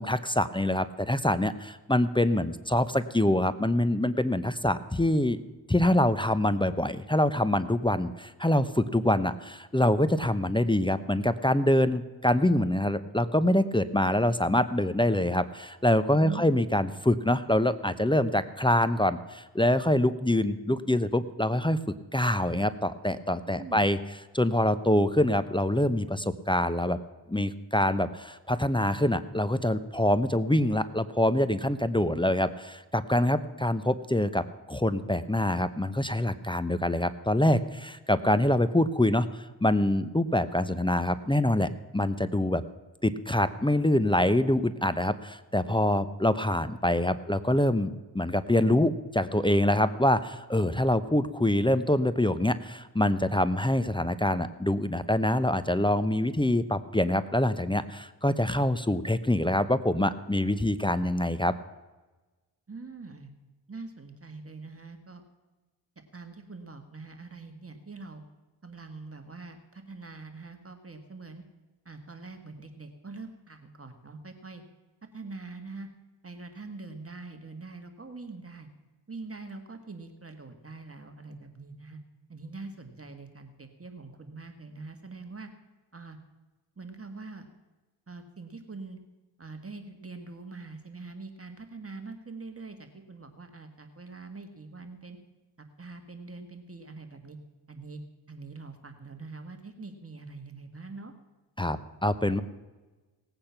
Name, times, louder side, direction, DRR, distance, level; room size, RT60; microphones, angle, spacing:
voice 1, 0.0-5.4 5.7-21.8 22.1-24.0 24.3-27.0 27.3-42.6 43.0-61.5 101.6-102.4, left 1 dB, 10° left, 13 dB, 0.8 m, -25 dB
voice 2, 16.1-16.4 23.4-23.8 62.7-63.3 63.7-65.2 66.1-68.2 68.6-71.4 71.8-74.6 75.1-75.9 76.2-78.7 79.1-82.0 82.3-85.5 85.9-86.2 86.8-87.5 88.1-89.0 89.4-95.2 95.6-97.4 97.7-98.0 98.3-101.1, right 3 dB, 30° right, 6 dB, 1.8 m, -43 dB
18.0 x 8.8 x 5.8 m, 1.2 s
cardioid pair, 50°, 42 cm